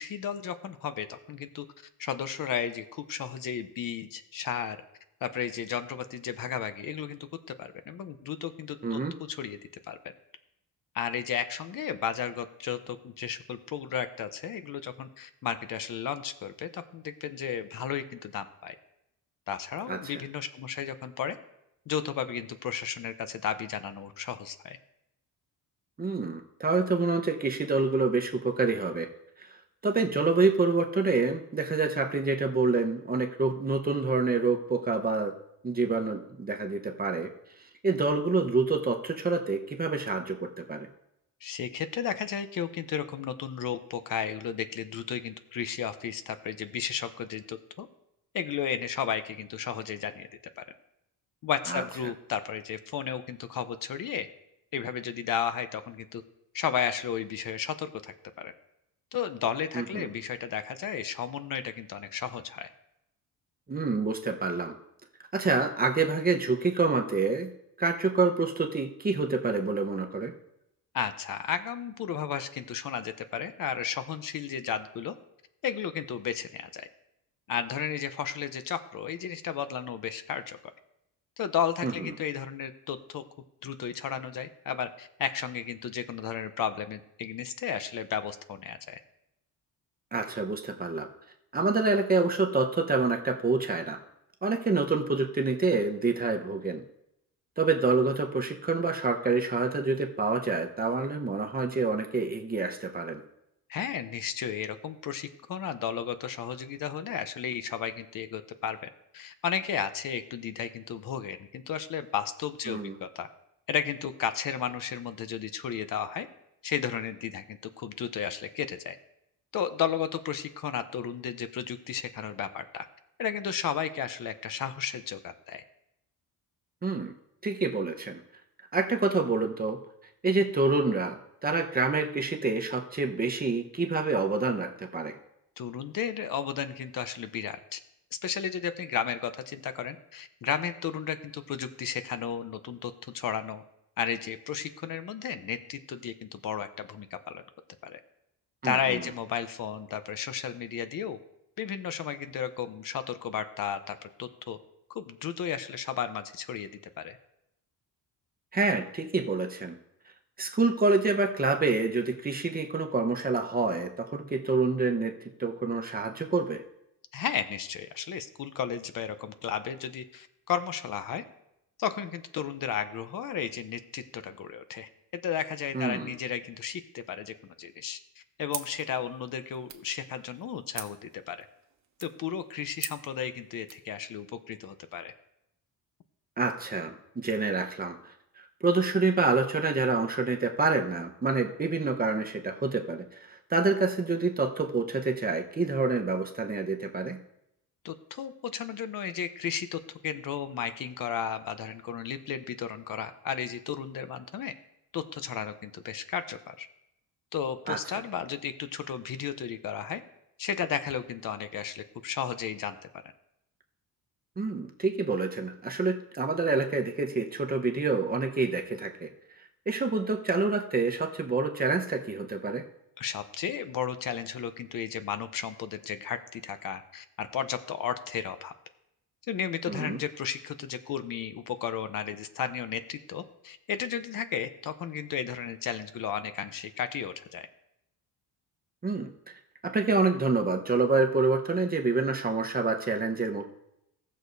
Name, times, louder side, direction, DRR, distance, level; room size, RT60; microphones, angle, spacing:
voice 1, 0.0-1.7 2.0-4.8 5.2-7.2 7.6-9.0 9.3-9.6 9.9-10.0 10.9-18.7 19.5-21.4 21.9-24.8 41.4-47.9 48.3-50.3 50.6-50.7 51.4-54.3 54.7-56.2 56.5-58.5 59.1-62.7 70.9-75.1 75.6-76.9 77.5-80.6 81.4-83.2 83.6-89.0 103.7-113.3 113.7-116.3 116.6-119.0 119.5-122.9 123.2-125.6 135.6-137.8 138.2-143.6 144.0-147.4 147.8-148.0 148.6-151.2 151.6-154.6 154.9-156.7 157.0-157.2 167.1-171.2 171.8-174.9 175.2-178.0 178.4-181.5 182.0-185.1 197.8-204.5 204.9-206.7 207.3-210.0 210.4-212.8 223.0-228.5 229.3-237.5, left 9 dB, 60° left, 11 dB, 0.8 m, -33 dB
voice 2, 8.8-9.1 19.9-20.0 26.0-29.1 29.4-29.5 29.8-35.3 35.6-37.3 37.8-40.9 51.7-51.8 59.7-60.1 63.7-64.8 65.3-67.5 67.8-70.3 81.8-82.0 90.1-91.1 91.5-94.0 94.4-96.8 97.6-103.2 112.7-113.0 126.8-127.1 127.4-128.2 128.7-129.8 130.2-135.1 148.6-149.0 158.5-159.7 160.4-166.6 175.7-176.1 186.4-187.9 188.6-197.2 207.7-208.0 214.4-219.1 219.7-222.6 229.7-230.0 238.8-239.1 239.6-243.5, right 3 dB, 25° right, 4 dB, 1.0 m, -27 dB
sound 1, 178.5-183.9, right 8 dB, 45° right, 1.1 m, -44 dB
17.5 x 6.4 x 2.7 m, 0.82 s
cardioid pair, 100°, 38 cm